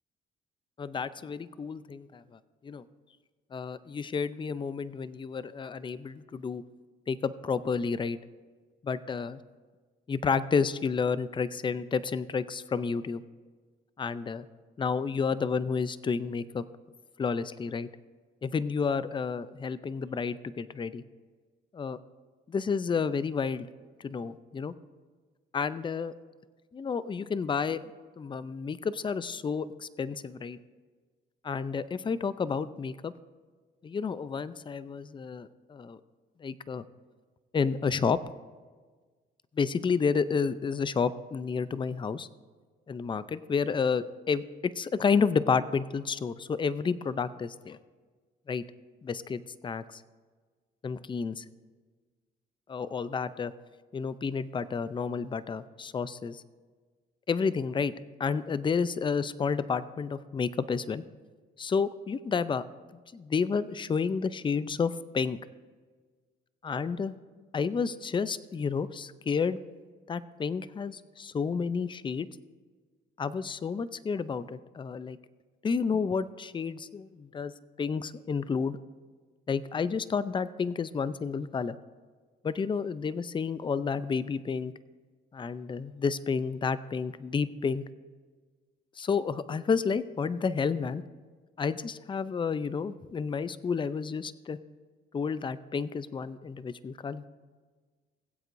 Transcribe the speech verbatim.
Uh, that's a very cool thing, Taiba. You know, uh, you shared me a moment when you were uh, unable to do makeup properly, right? But uh, you practiced, you learned tricks and tips and tricks from YouTube, and uh, now you are the one who is doing makeup flawlessly, right? Even you are uh, helping the bride to get ready. Uh, this is uh, very wild to know, you know, and uh, you know you can buy um, makeups are so expensive, right? And uh, if I talk about makeup, you know, once I was uh, uh, like uh, in a shop. Basically, there is is a shop near to my house in the market where uh, ev- it's a kind of departmental store. So every product is there, right? Biscuits, snacks, namkeens, uh, all that, uh, you know, peanut butter, normal butter, sauces, everything, right? And uh, there is a small department of makeup as well. So you know, Daiba, they were showing the shades of pink, and uh, I was just, you know, scared that pink has so many shades. I was so much scared about it. Uh, like, do you know what shades does pinks include? Like, I just thought that pink is one single color, but you know, they were saying all that baby pink and uh, this pink, that pink, deep pink. So uh, I was like, what the hell, man? I just have, uh, you know, in my school, I was just uh, told that pink is one individual color.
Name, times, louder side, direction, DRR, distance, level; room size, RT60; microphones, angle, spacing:
voice 1, 0.8-2.2 2.6-2.8 3.5-6.6 7.1-8.2 8.8-9.4 10.1-13.2 14.0-14.4 14.8-16.6 17.2-17.9 18.4-21.0 21.7-22.0 22.5-23.7 24.0-24.7 25.5-26.1 26.7-27.9 28.2-30.6 31.4-33.1 33.8-36.0 36.4-36.9 37.5-38.2 39.6-42.3 42.9-47.8 48.5-48.6 49.0-50.0 50.8-51.4 52.7-53.5 53.9-56.4 57.3-57.9 58.2-61.0 61.6-62.6 63.1-65.4 66.6-67.1 67.5-69.6 70.1-72.3 73.2-75.2 75.6-77.5 77.8-78.8 79.5-81.8 82.4-84.7 85.3-87.8 89.0-91.0 91.6-94.6 95.1-97.2, left 5 dB, 25° left, 15 dB, 0.4 m, -30 dB
21.0 x 7.9 x 2.6 m, 1.4 s
cardioid pair, 90°, 20 cm